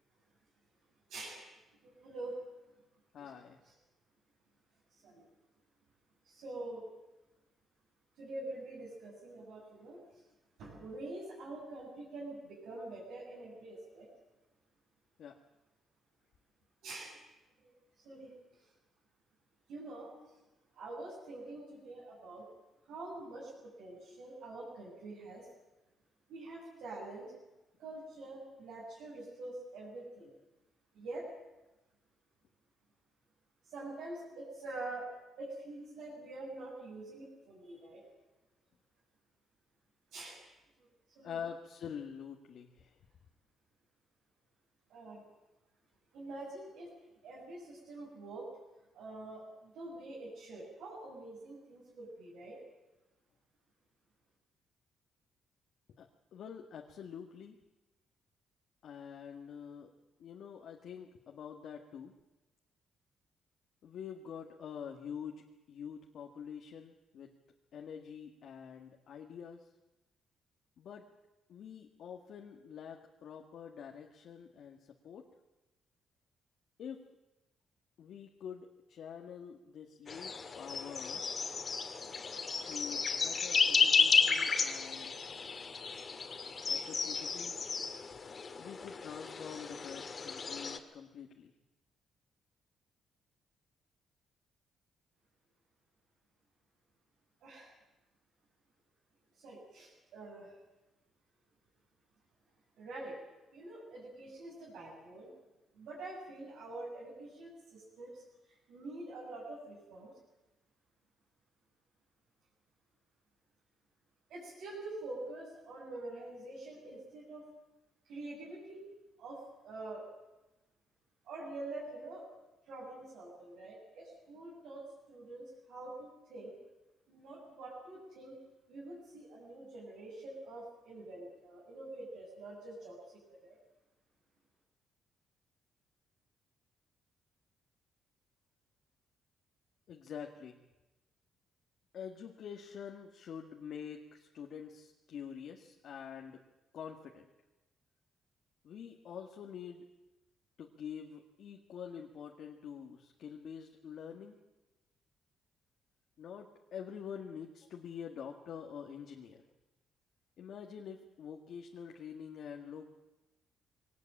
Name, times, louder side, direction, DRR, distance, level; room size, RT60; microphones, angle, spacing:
voice 1, 1.1-1.4 1.8-2.4 3.2-3.3 5.0-5.2 6.3-6.8 8.2-10.0 10.6-14.1 16.8-17.2 17.6-17.7 18.0-18.3 19.7-20.1 20.8-22.5 22.9-23.5 23.8-25.5 26.3-27.3 27.8-30.3 30.9-31.3 33.7-35.1 35.4-38.0 40.1-40.4 40.8-40.9 41.2-41.4 44.9-45.2 46.1-46.9 47.2-48.5 48.9-52.6 97.4-97.7 99.4-100.5 102.8-103.2 103.5-105.3 105.8-108.2 108.7-110.1 114.3-117.5 118.1-118.8 119.2-120.1 121.3-122.3 122.7-126.5 127.1-128.4 128.7-133.0 133.4-133.6, right 2 dB, 80° right, -7 dB, 7.2 m, -46 dB
voice 2, 3.1-3.6 15.2-15.4 41.2-43.0 56.0-57.6 58.8-59.9 60.2-62.1 63.8-67.3 67.7-69.7 70.8-71.1 71.5-75.3 76.8-77.1 78.0-81.2 82.7-85.2 86.7-87.7 88.6-91.5 139.9-140.6 141.9-146.4 146.7-147.3 148.6-149.9 150.6-154.4 156.2-159.4 160.4-162.9, left 7 dB, 65° left, 2 dB, 1.8 m, -46 dB
sound 1, 80.1-90.8, left 5 dB, 40° left, 2.3 m, -33 dB
22.5 x 18.5 x 8.9 m, 1.0 s
cardioid pair, 90°, 0 cm